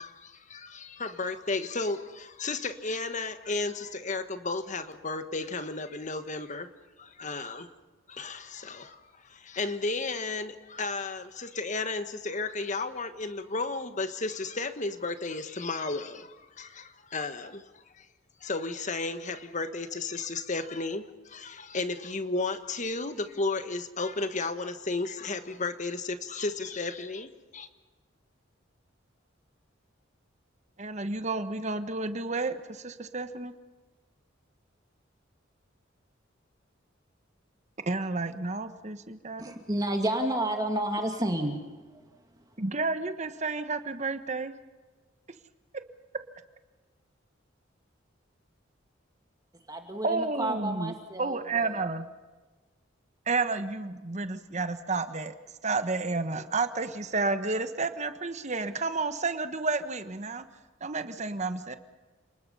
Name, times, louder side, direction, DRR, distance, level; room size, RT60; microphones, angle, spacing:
voice 1, 0.0-6.7 7.0-7.7 8.1-9.0 9.3-17.7 18.0-18.1 18.4-27.7, left 3 dB, 40° left, 10 dB, 1.5 m, -33 dB
voice 2, 30.8-33.5 37.9-39.5 42.6-44.5 50.0-52.1 53.3-55.3 55.6-60.4 60.8-61.8, right 3 dB, 35° right, 10 dB, 1.3 m, -31 dB
voice 3, 39.4-41.6 41.9-42.1 42.4-42.6 49.7-51.8, right 1 dB, 20° right, 4 dB, 2.2 m, -31 dB
29.5 x 20.0 x 5.6 m, 1.3 s
head